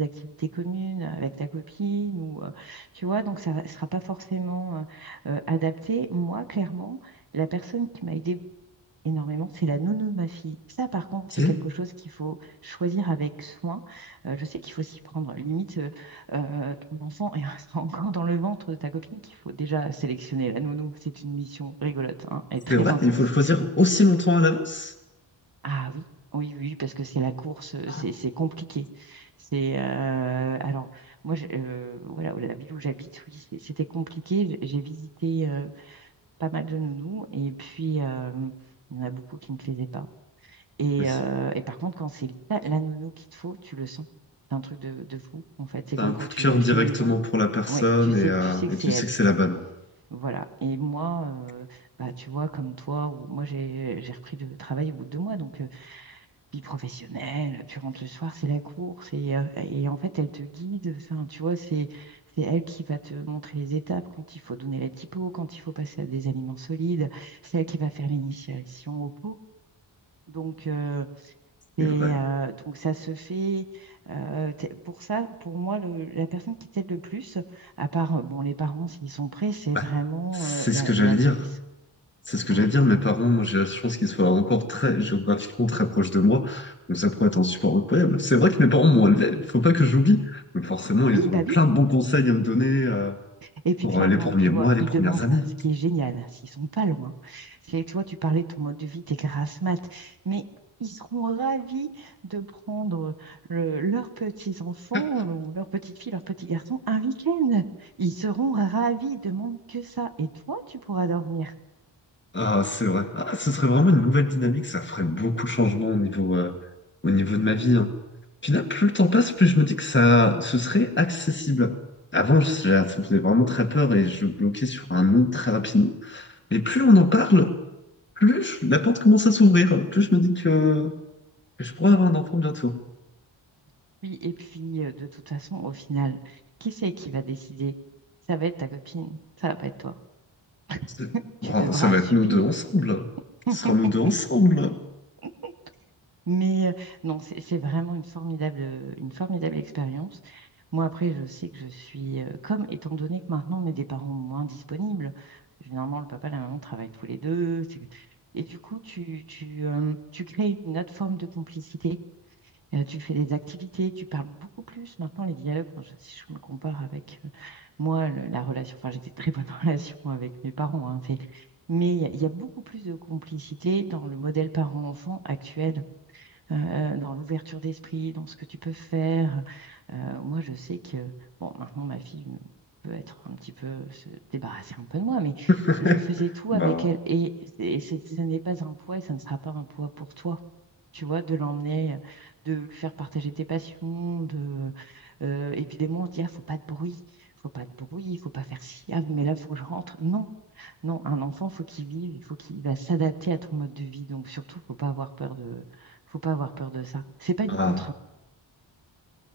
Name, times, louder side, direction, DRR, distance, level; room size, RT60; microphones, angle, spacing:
voice 1, 0.0-8.4 9.0-23.2 25.6-26.0 26.3-36.1 36.4-38.5 38.9-40.1 40.5-44.1 44.5-47.1 47.7-49.1 50.1-56.2 56.5-69.4 70.3-71.3 71.8-81.4 82.5-82.7 91.1-91.6 93.4-95.4 95.6-100.4 100.8-111.5 134.0-137.7 138.3-140.0 140.7-140.9 141.1-142.4 143.5-143.7 144.0-144.1 145.2-145.5 146.3-158.0 158.3-162.0 162.7-175.8 176.1-181.1 181.4-182.4 182.8-185.5 185.8-187.3 187.6-190.4 190.9-197.0 197.5-200.3 200.6-207.9, right 4 dB, 50° right, 9 dB, 1.6 m, -30 dB
voice 2, 22.7-24.9 27.9-28.0 46.0-49.6 71.8-72.2 80.4-81.5 82.3-93.2 93.8-95.5 104.9-105.0 112.3-116.5 117.0-117.9 118.4-121.8 122.1-127.6 128.2-131.0 131.6-132.8 141.0-141.1 141.4-143.1 143.5-144.8 185.5-186.1 186.5-186.9 207.5-207.9, left 2 dB, 25° left, 5 dB, 2.0 m, -21 dB
22.5 x 18.0 x 7.6 m, 0.94 s
wide cardioid pair, 105°, 47 cm